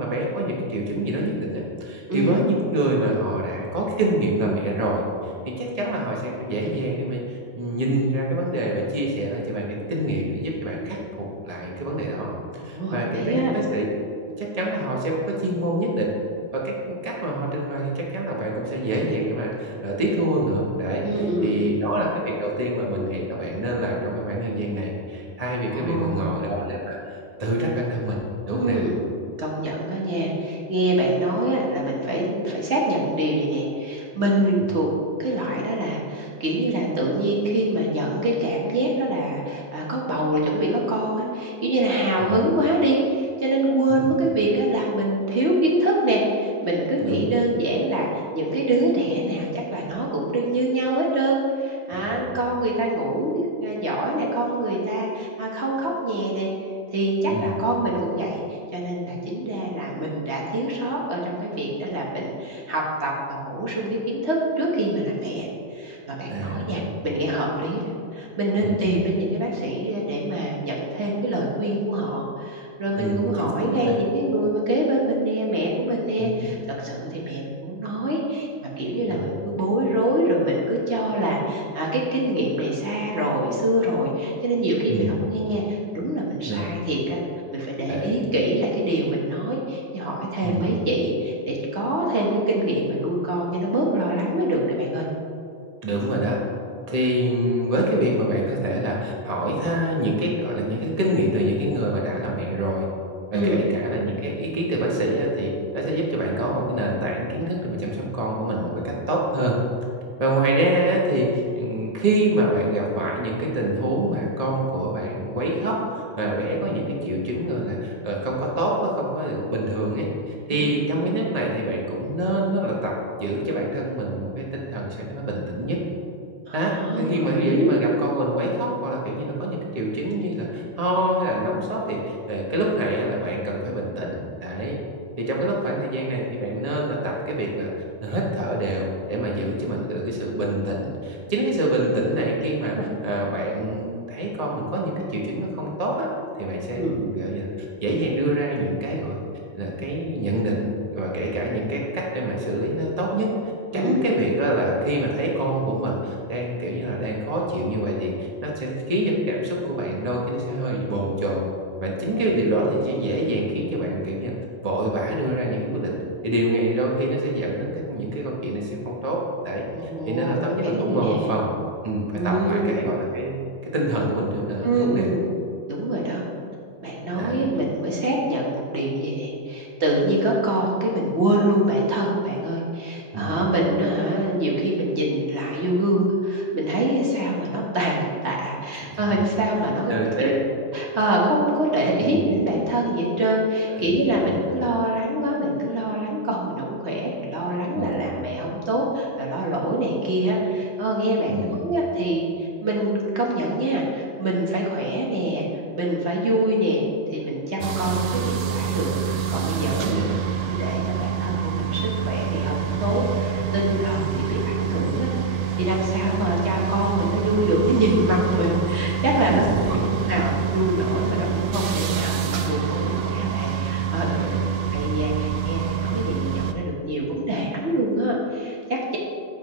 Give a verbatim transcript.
mà bé có những cái triệu chứng gì đó nhất định á, thì với Ừm. những người mà họ đã có cái kinh nghiệm làm mẹ rồi, thì chắc chắn là họ sẽ dễ dàng để mà nhìn ra cái vấn đề và chia sẻ lại cho bạn những kinh nghiệm để giúp cho bạn khắc phục lại cái vấn đề đó. Ồ, hợp Và cái lý á. bác sĩ chắc chắn là họ sẽ có chuyên môn nhất định, và cái cách mà họ trình bày thì chắc chắn là bạn cũng sẽ dễ dàng để mà, ờ, tiếp thu hơn nữa. Đấy, Ừm, ừm, thì ừm. đó là cái việc đầu tiên mà mình nghĩ là bạn nên làm trong cái khoảng thời gian này, thay vì cái việc là Ồ. ngồi đó để mà tự trách bản thân mình, đúng hông nè? Ừm, công nhận á nha. Nghe bạn nói á là mình phải phải xác nhận một điều vầy nè, mình thuộc cái loại đó là, kiểu như là, tự nhiên khi mà nhận cái cảm giác đó là, à, có bầu, là chuẩn bị có con á, kiểu như là, hào Ừm. hứng quá đi, cho nên quên Ừm. mất cái việc á là mình thiếu kiến thức nè. Mình cứ nghĩ Đúng. đơn giản là những cái đứa trẻ nào chắc là nó cũng đương như nhau hết trơn. Á, con người ta ngủ, à, giỏi nè, con người ta, à, không khóc nhè nè, thì chắc là Ừm. con mình cũng vậy. Cho nên là chính ra là mình đã thiếu sót ở trong cái việc đó là mình học tập và bổ sung cái kiến thức trước khi mà làm mẹ. Mà bạn À, nói nha, đúng. mình nghe hợp lý đó, mình nên Ừm. tìm đến những cái bác sĩ á để mà nhận thêm cái lời khuyên của họ. Rồi mình Ừm, cũng chính hỏi xác ngay nha. những cái người mà kế bên mình nè, mẹ của mình nè, Ừm. thật sự thì mẹ mình muốn nói, mà, kiểu như là, Ừm. mình cứ bối rối, rồi mình cứ cho là, à, cái kinh nghiệm này xa rồi, xưa rồi, cho nên nhiều khi mình Ừm. hổng nghe. Đúng là mình Đúng. sai thiệt á, mình phải để À. ý kỹ lại cái điều mình nói, với hỏi thêm Ừm. mấy chị để có thêm cái kinh nghiệm mà nuôi con cho nó bớt lo lắng mới được nè bạn ơi. Đúng rồi đó. Thì với cái việc mà bạn có thể là hỏi tha những cái, gọi là, những cái kinh nghiệm từ những cái người mà đã làm mẹ rồi, và Ừm. kể cả là những cái ý kiến từ bác sĩ á, thì nó sẽ giúp cho bạn có một cái nền tảng kiến thức để mà chăm sóc con của mình một cái cách tốt hơn. Và ngoài ra á, thì, ừm, khi mà bạn gặp phải những cái tình huống mà con của bạn quấy khóc, và bé có những cái triệu chứng, gọi là, ờ, không có tốt á, không có được bình thường ấy, Ừm. thì trong cái lúc này thì bạn cũng nên á là tập giữ cho bản thân mình một cái tinh thần sao cho nó bình tĩnh nhất. Á, thì khi mà Ờ, ví dụ như mà gặp con mình quấy khóc hoặc là, kiểu như là, có những cái triệu chứng như là ho hay là nóng sốt thì, ờ, cái lúc này á là bạn cần phải bình tĩnh. Đấy, thì trong cái lúc khoảng thời gian này thì bạn nên là tập cái việc là hít thở đều để mà giữ cho mình được cái sự bình tĩnh. Chính cái sự bình tĩnh này khi mà, ờ, bạn thấy con mình có những cái triệu chứng nó không tốt á, thì bạn sẽ, Ừm. gọi như là, dễ dàng đưa ra những cái, gọi là, cái nhận định và kể cả những cái cách để mà xử lý nó tốt nhất. Tránh Ừm. cái việc á là khi mà thấy con của mình đang, kiểu như là, đang khó chịu như vậy thì nó sẽ khiến cho cái cảm xúc của bạn đôi khi nó sẽ hơi bị bồn chồn. Và chính cái điều đó thì sẽ dễ dàng khiến cho bạn, kiểu như là, vội vã đưa ra những cái quyết định, thì điều này thì đôi khi nó sẽ dẫn đến cái những cái câu chuyện nó sẽ không tốt. Đấy, thì nên là Ồ, tốt nhất là hay cũng là một nha. phần, ừm, phải tập lại cái, Ừm. gọi là, cái cái tinh thần của mình trước đã, đúng Ừm, hông nè? ừm, đúng rồi đó. Bạn nói Đấy. á, mình mới xác nhận một điều vầy nè, tự nhiên có con cái mình quên luôn bản thân bạn ơi. Đó, Ừm. mình á hả, nhiều khi mình nhìn lại vô gương á, mình thấy sao mà nó tàn tạ, ờ, sao mà nó, Hơi kiểu, tiếc. ờ, không có để ý Ừm. đến bản thân gì hết trơn. Kiểu như là, mình cứ lo lắng quá, mình cứ lo lắng con mình hổng khỏe, rồi lo lắng là Ừm. làm mẹ hổng tốt, rồi lo lỗi này kia á. Ờ, nghe bạn Ừm. nói á, thì mình công nhận nha, mình phải khỏe nè, mình phải vui nè, thì mình chăm con mới hiệu quả được. Còn bây giờ á, mình cứ để cho bản thân của mình sức khỏe thì hổng tốt, tinh thần thì bị ảnh hưởng á, thì làm sao mà cho con mình nó vui được, nó nhìn mặt mình, chắc là nó Đúng rồi. lúc nào cũng vui nổi mà nó cũng không thể nào mà nó buồn ngủ nổi á bạn. Ờ, hay nha, nghe bạn nói vậy mình nhận ra được nhiều vấn đề lắm luôn á. Chắc ch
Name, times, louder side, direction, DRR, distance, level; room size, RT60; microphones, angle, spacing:
voice 1, 0.0-13.8 14.3-16.1 16.5-28.2 28.4-28.8 42.2-42.4 43.9-44.1 47.0-47.4 52.0-52.3 57.3-57.6 66.3-66.9 68.6-68.8 73.0-74.0 76.2-76.4 79.1-79.2 84.9-85.1 86.4-86.7 87.9-88.2 90.4-90.7 95.8-96.4 96.9-102.9 103.3-109.6 110.2-125.8 126.5-134.8 135.2-137.7 138.0-142.8 143.0-146.1 146.4-147.5 147.8-149.2 149.5-153.3 153.7-161.5 161.8-164.3 164.6-166.0 166.2-169.6 170.1-171.5 171.8-173.5 173.7-175.1 177.1-177.4 183.1-183.4 189.1-189.2 189.9-190.3 192.0-192.2 193.8-193.9 194.2-194.4 197.7-198.0 201.3-201.6 209.6-210.2 212.7-213.0 219.2-219.8 220.2-220.3 224.1-224.6, right 1 dB, 35° right, -2 dB, 1.2 m, -26 dB
voice 2, 12.6-13.5 21.0-21.8 25.7-26.3 28.5-29.0 29.4-34.9 35.2-56.7 56.9-87.2 87.5-95.0 103.3-103.6 120.5-120.6 126.5-127.7 142.7-142.8 146.7-147.0 153.7-154.0 169.7-170.4 170.6-171.4 172.2-172.8 174.6-175.3 175.7-176.2 176.8-190.3 190.7-205.5 205.7-206.8 207.1-209.9 210.5-215.1 215.6-224.4 224.7-229.0, right 1 dB, 70° right, -2 dB, 1.7 m, -24 dB
sound 1, 207.6-226.5, right 9 dB, 85° right, 0.9 m, -26 dB
14.0 x 5.7 x 3.2 m, 2.4 s
omnidirectional pair, 1.2 m